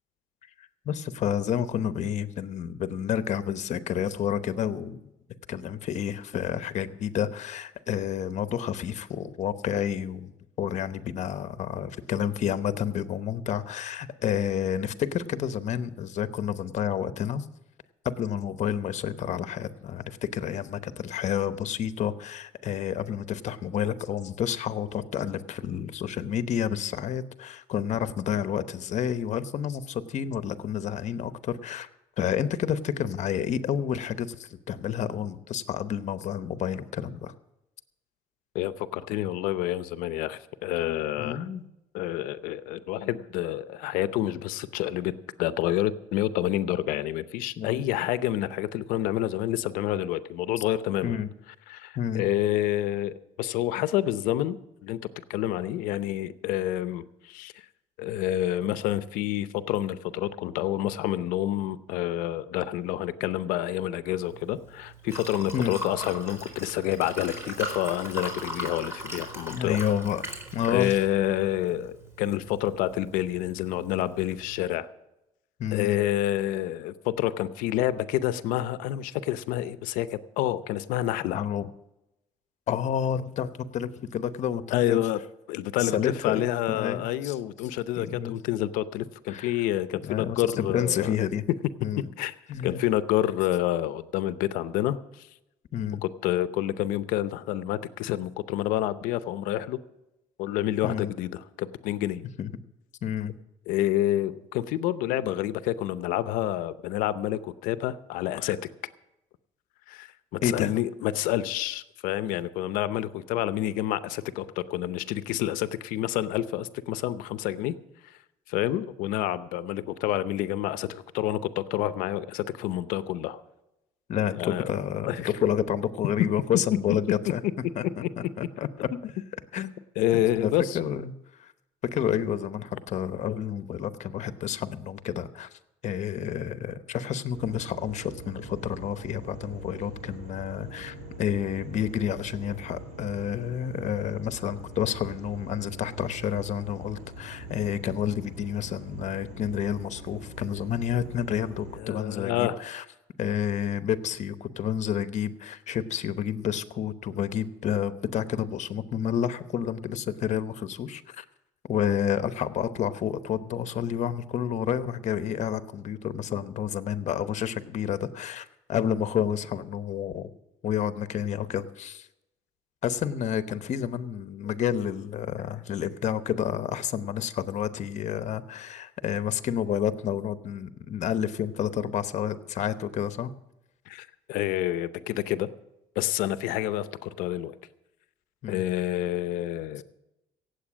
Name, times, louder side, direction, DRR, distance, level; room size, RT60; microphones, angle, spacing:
voice 1, 0.6-5.1 5.5-10.3 10.6-17.5 18.0-31.9 32.2-37.3 41.2-41.7 47.6-47.8 51.0-51.3 52.0-52.3 65.5-65.7 69.5-70.2 70.5-70.9 75.6-76.0 81.3-81.7 82.7-85.0 85.8-86.4 86.7-87.3 88.0-88.3 89.3-89.5 90.0-91.4 91.8-92.1 92.5-92.8 95.7-96.0 100.8-101.1 102.4-102.5 103.0-103.3 108.4-108.5 110.4-110.7 124.1-127.4 127.7-127.8 128.2-128.3 128.6-128.9 129.5-129.7 130.4-131.1 131.4-131.5 131.9-135.5 135.8-152.8 153.2-161.2 161.7-170.3 170.6-172.1 172.8-183.3 188.4-188.6, left 9 dB, 60° left, 12 dB, 0.9 m, -30 dB
voice 2, 38.5-41.5 41.9-45.1 45.4-51.2 51.7-55.0 55.3-57.7 58.0-69.8 70.7-74.9 75.7-81.4 84.7-85.2 85.5-91.1 92.2-92.3 92.6-95.3 96.0-99.8 100.4-102.3 103.7-108.6 109.9-117.8 118.0-118.2 118.5-123.4 124.3-124.7 125.0-125.3 127.8-128.1 128.6-128.7 130.0-130.8 151.8-152.6 183.9-185.5 186.0-187.6 188.5-189.8, left 13 dB, 90° left, 14 dB, 0.7 m, -28 dB
Liquid, 64.0-74.6, equal, 20° right, 3.9 m, -40 dB
sound 1, 137.3-151.8, right 2 dB, 60° right, 3.6 m, -43 dB
17.0 x 8.1 x 6.3 m, 0.91 s
cardioid pair, 95°, 14 cm